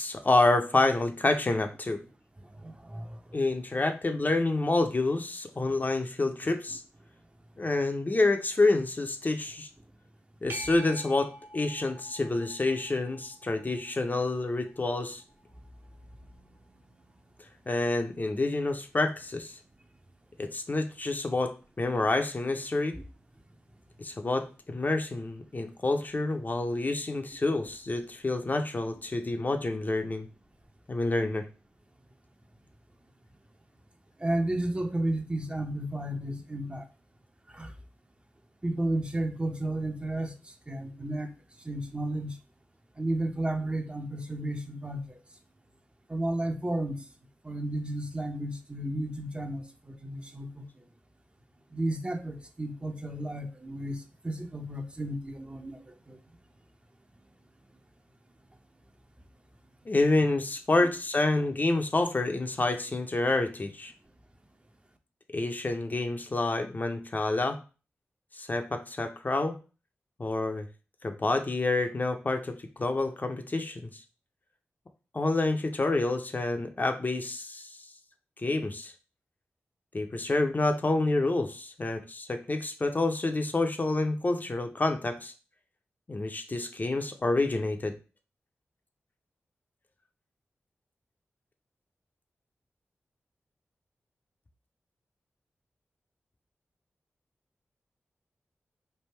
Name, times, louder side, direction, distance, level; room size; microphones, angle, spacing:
voice 1, 0.0-2.0 3.3-6.8 7.6-9.7 10.4-15.2 17.7-19.6 20.4-23.0 24.0-30.3 30.9-31.4 59.9-63.9 65.3-67.6 68.3-69.6 70.2-70.7 71.0-74.0 75.1-77.8 78.4-78.9 79.9-85.3 86.1-87.9, left 2 dB, 35° left, 0.6 m, -28 dB
voice 2, 2.6-3.2 34.2-36.8 37.5-37.7 38.6-40.3 40.7-41.3 41.7-42.3 43.0-45.2 46.1-47.0 47.4-50.7 51.7-55.8 56.1-56.2, right 1 dB, 20° right, 0.6 m, -32 dB
sound 1, 10.5-17.7 23.2-23.3, right 1 dB, 50° right, 0.9 m, -49 dB
3.4 x 2.6 x 4.3 m
cardioid pair, 55°, 5 cm